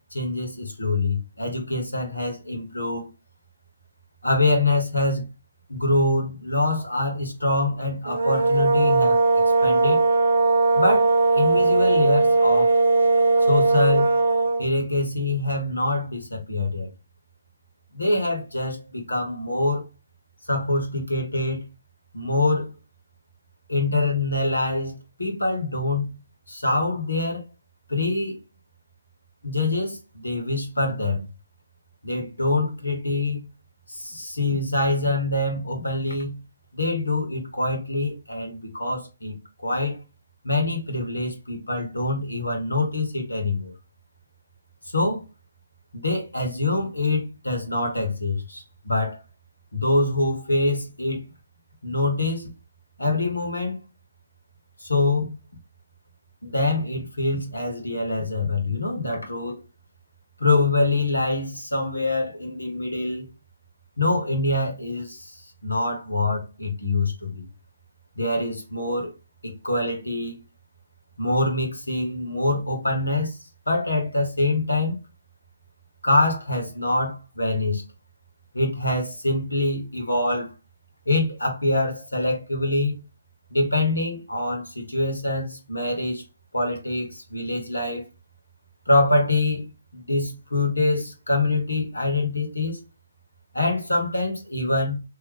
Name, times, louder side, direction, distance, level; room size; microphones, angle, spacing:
voice 1, 0.1-3.1 4.2-5.3 5.7-9.2 9.6-10.1 10.7-12.7 13.5-14.2 14.6-16.9 17.9-19.8 20.5-21.6 22.1-22.7 23.7-26.2 26.5-27.4 27.9-28.4 29.4-31.2 32.0-33.4 33.9-36.4 36.7-40.0 40.4-43.7 44.9-45.2 45.9-49.2 49.7-51.2 51.8-52.5 53.0-53.8 54.8-55.4 56.4-59.6 60.4-63.3 64.0-67.5 68.1-69.1 69.4-70.4 71.2-73.4 73.7-75.0 76.0-77.8 78.5-80.5 81.0-83.0 83.5-86.2 86.5-88.1 88.9-92.8 93.5-95.0, left 2 dB, 80° left, 1.5 m, -25 dB
sound 1, 8.1-14.7, right 3 dB, 60° right, 0.8 m, -19 dB
3.2 x 2.9 x 3.4 m
figure-of-eight pair, 140°, 0 cm